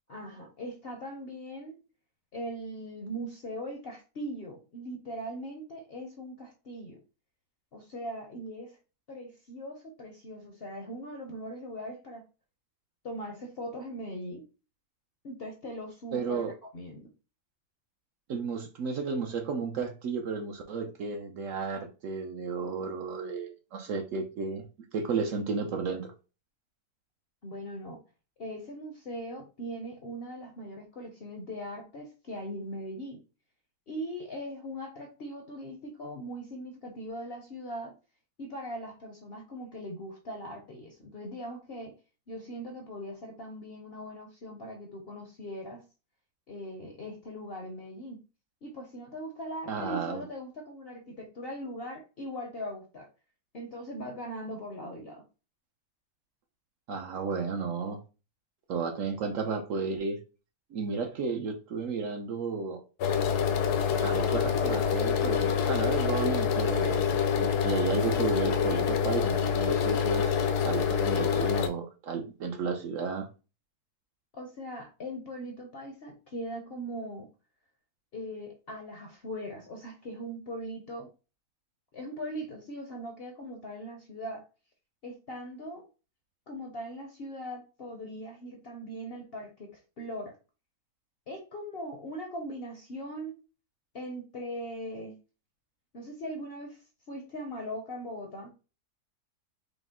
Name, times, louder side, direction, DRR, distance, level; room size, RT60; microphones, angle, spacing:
voice 1, 0.1-1.8 2.3-7.0 7.7-8.8 9.1-12.2 13.0-14.4 15.2-16.5 16.7-17.1 27.4-28.0 28.4-33.2 33.9-37.9 38.4-41.9 42.3-45.8 46.5-48.2 48.6-53.1 53.5-55.2 74.3-77.3 78.1-81.1 81.9-84.4 85.0-85.8 86.5-90.4 91.3-93.3 93.9-95.2 95.9-96.8 97.1-98.5, equal, 55° left, 3 dB, 0.7 m, -40 dB
voice 2, 16.1-16.5 18.3-24.6 24.9-26.1 49.7-50.2 56.9-58.0 58.7-60.2 60.7-62.8 64.0-70.4 70.6-73.3, right 5 dB, 65° right, 4 dB, 0.9 m, -33 dB
sound 1, 63.0-71.7, left 7 dB, 80° left, 1.2 m, -26 dB
5.1 x 2.0 x 3.6 m, 0.33 s
omnidirectional pair, 1.7 m